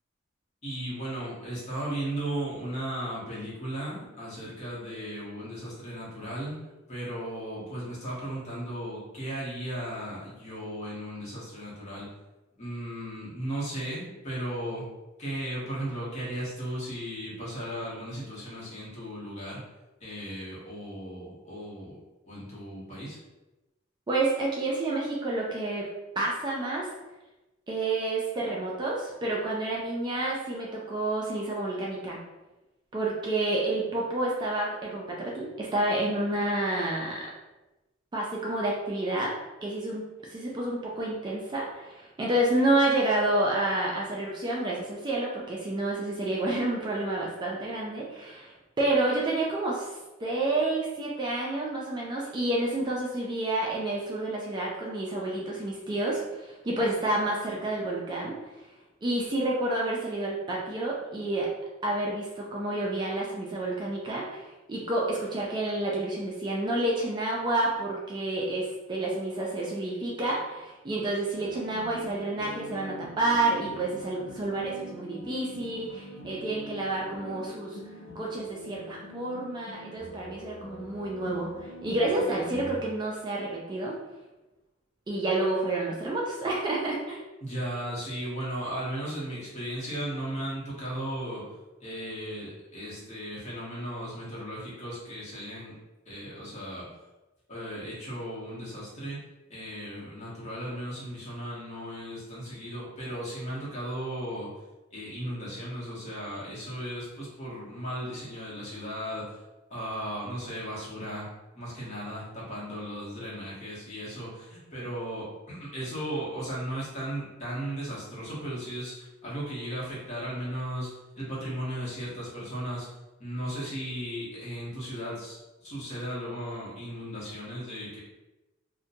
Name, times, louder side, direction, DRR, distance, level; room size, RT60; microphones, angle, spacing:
voice 1, 0.6-6.6 6.9-12.1 12.6-14.9 15.2-19.6 20.0-22.0 22.2-23.2 87.4-91.4 91.8-95.8 96.1-96.9 97.5-99.2 99.5-104.5 104.9-109.4 109.7-111.3 111.5-120.9 121.2-122.9 123.2-128.0, equal, 35° left, -7 dB, 1.0 m, -36 dB
voice 2, 24.1-25.9 26.2-26.9 27.7-32.2 32.9-37.3 38.1-39.3 39.6-58.7 59.0-61.5 61.8-77.8 78.2-83.9 85.1-87.2, right 2 dB, 20° right, -3 dB, 0.3 m, -29 dB
sound 1, 71.3-82.8, left 1 dB, 90° left, 0.6 m, -44 dB
2.7 x 2.1 x 2.6 m, 1.0 s
head